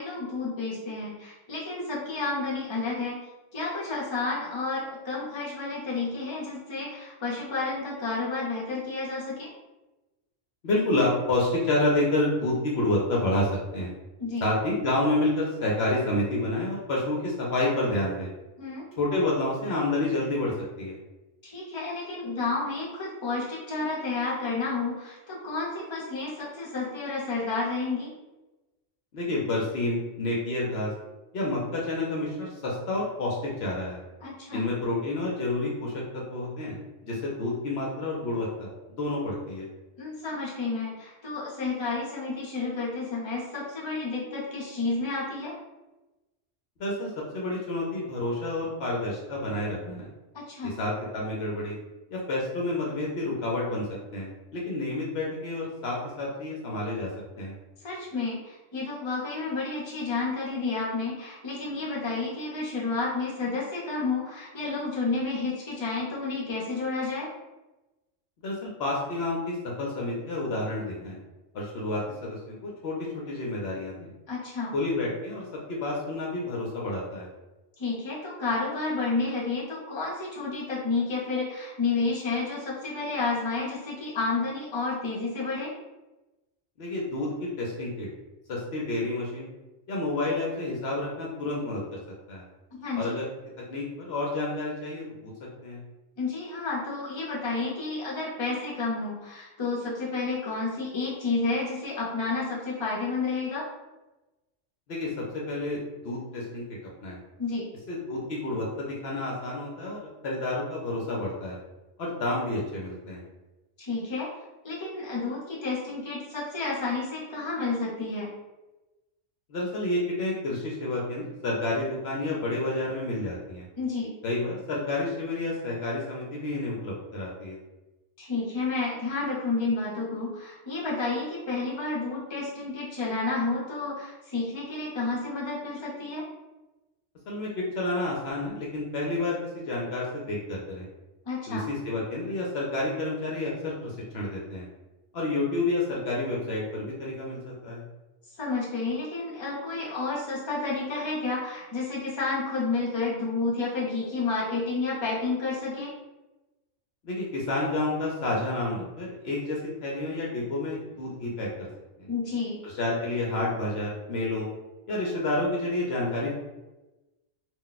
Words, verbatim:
लोग दूध बेचते हैं, लेकिन सबकी आमदनी अलग है। क्या कुछ आसान और कम खर्च वाले तरीके हैं जिससे पशुपालन का कारोबार बेहतर किया जा सके? बिल्कुल, आप पौष्टिक चारा देकर दूध की गुणवत्ता बढ़ा सकते हैं। जी। साथ ही गांव में मिलकर सहकारी समिति बनाएं और पशुओं की सफाई पर ध्यान दें। हम्म। छोटे बदलाव से आमदनी जल्दी बढ़ सकती है। ठीक है, लेकिन गांव में खुद पौष्टिक चारा तैयार करना हो, तो कौन सी फसलें सबसे सस्ती और असरदार रहेंगी? देखिए, बरसीम, नेपियर घास या मक्का चना का मिश्रण सस्ता और पौष्टिक चारा है। अच्छा। इनमें प्रोटीन और जरूरी पोषक तत्व होते हैं, जिससे दूध की मात्रा और गुणवत्ता दोनों बढ़ती है। हम्म, समझ गई मैं। तो सहकारी समिति शुरू करते समय सबसे बड़ी दिक्कत किस चीज में आती है? दरअसल सबसे बड़ी चुनौती भरोसा और पारदर्शिता बनाए रखना है। अच्छा। हिसाब किताब में गड़बड़ी या फैसलों में मतभेद भी रुकावट बन सकते हैं, लेकिन नियमित बैठकें और साफ हिसाब से ये संभाले जा सकते हैं। सच में, ये तो वाकई में बड़ी अच्छी जानकारी दी आपने। लेकिन ये बताइए कि अगर शुरुआत में सदस्य कम हो या लोग जुड़ने में हिचकिचाएं तो उन्हें कैसे जोड़ा जाए? दरअसल पास के गांव की सफल समितियां उदाहरण दिखाएं और शुरुआती सदस्यों को छोटी छोटी जिम्मेदारियां दें। अच्छा। खुली बैठकें और सबकी बात सुनना भी भरोसा बढ़ाता है। ठीक है, तो कारोबार बढ़ने लगे तो कौन सी छोटी तकनीक या फिर निवेश है जो सबसे पहले आजमाएं जिससे कि आमदनी और तेजी से बढ़े? देखिए, दूध की टेस्टिंग किट, सस्ती डेयरी मशीन या मोबाइल ऐप से हिसाब रखना तुरंत मदद कर सकता है। हाँ और जी। अगर किसी तकनीक पर और जानकारी चाहिए तो पूछ सकते हैं। जी हाँ, तो ये बताइए कि अगर पैसे कम हो तो सबसे पहले कौन सी एक चीज है जिसे अपनाना सबसे फायदेमंद रहेगा? देखिए, सबसे पहले दूध टेस्टिंग किट अपनाएं। जी। इससे दूध की गुणवत्ता दिखाना आसान होता है और खरीदारों का भरोसा बढ़ता है और दाम भी अच्छे मिलते हैं। ठीक है, लेकिन दूध की टेस्टिंग किट सबसे आसानी से कहाँ मिल सकती है? दरअसल ये किटें कृषि सेवा केंद्र, सरकारी दुकान या बड़े बाजार में मिल जाती हैं। जी। कई बार सरकारी शिविर या सहकारी समिति भी इन्हें उपलब्ध कराती है। ठीक है, मैं ध्यान रखूंगी इन बातों को। ये बताइए कि पहली बार दूध टेस्टिंग किट चलाना हो तो सीखने के लिए कहाँ से मदद मिल सकती है? असल में किट चलाना आसान है, लेकिन पहली बार किसी जानकार से देख कर करें। अच्छा। कृषि सेवा केंद्र या सरकारी कर्मचारी अक्सर प्रशिक्षण देते हैं और यूट्यूब या सरकारी वेबसाइट पर भी तरीका मिल सकता है। समझ गई, लेकिन अ, कोई और सस्ता तरीका है क्या जिससे किसान खुद मिलकर दूध या फिर घी की मार्केटिंग या पैकिंग कर सके? देखिए, किसान गांव का साझा नाम रखकर एक जैसी थैलियों या डिब्बों में दूध घी पैक कर सकते हैं। जी। प्रचार के लिए हाट बाजार, मेलों या रिश्तेदारों के जरिए जानकारी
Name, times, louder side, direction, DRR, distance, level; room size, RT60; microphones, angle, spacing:
voice 1, 0.0-3.2 3.5-9.5 14.2-14.5 18.6-18.9 21.4-28.1 34.2-34.7 40.0-45.6 50.3-50.8 57.8-67.3 74.3-74.7 77.8-85.7 92.7-93.2 96.2-103.7 107.4-107.7 113.8-114.3 114.6-118.3 123.8-124.1 128.2-136.2 141.3-141.6 148.4-155.9 162.1-162.6, left 3 dB, 25° left, -6 dB, 0.7 m, -30 dB
voice 2, 10.6-13.9 14.4-18.3 19.0-21.0 29.1-30.9 31.3-34.0 34.5-39.7 46.8-50.1 50.6-51.7 52.1-53.9 54.1-57.1 57.4-57.5 68.4-71.2 71.5-74.1 74.7-77.3 86.8-88.1 88.5-89.5 89.9-92.0 92.3-92.4 93.0-93.3 93.7-95.3 95.6-95.8 104.9-105.8 106.0-106.6 107.0-107.2 107.9-111.6 112.0-113.2 119.5-123.7 124.2-127.6 137.3-140.9 141.5-144.7 145.1-147.8 157.0-161.7 162.0-162.1 162.6-164.5 164.9-166.3, left 2 dB, 65° left, -3 dB, 0.8 m, -29 dB
2.4 x 2.2 x 3.8 m, 1.1 s
omnidirectional pair, 1.2 m